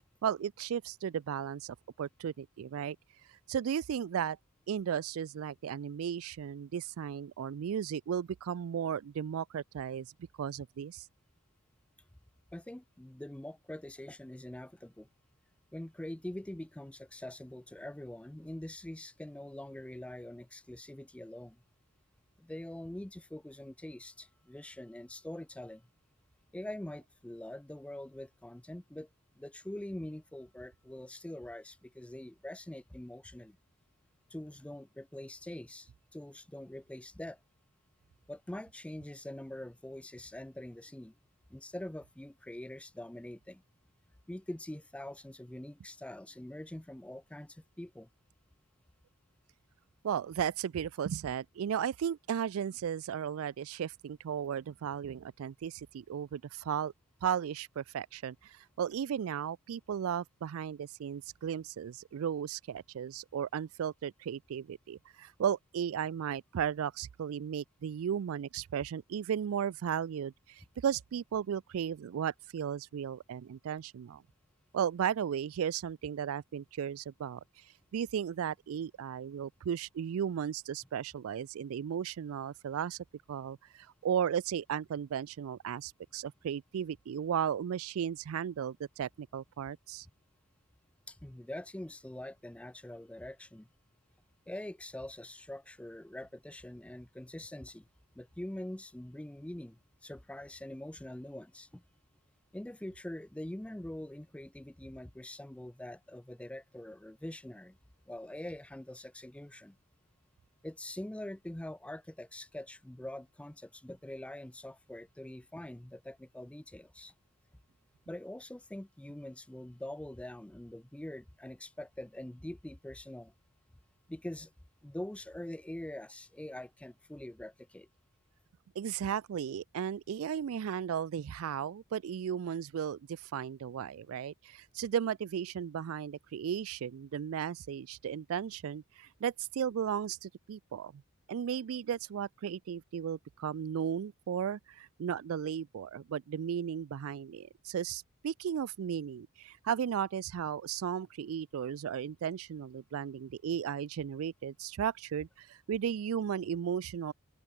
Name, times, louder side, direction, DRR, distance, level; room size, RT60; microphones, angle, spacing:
voice 1, 0.2-3.0 3.5-4.4 4.7-10.1 10.4-11.0 50.0-56.9 57.2-74.2 74.7-77.4 77.9-83.0 83.3-90.1 128.8-141.0 141.3-157.1, right 8 dB, 75° right, 0.3 m, -35 dB
voice 2, 12.5-15.1 15.7-21.6 22.4-25.9 26.5-29.1 29.4-33.6 34.3-37.4 38.3-41.1 41.5-43.6 44.3-48.1 91.1-93.7 94.5-97.9 98.1-101.8 102.5-107.8 108.1-109.8 110.6-117.1 118.1-123.3 124.1-124.5 124.8-127.9, left 1 dB, 5° left, 0.4 m, -44 dB
open air
head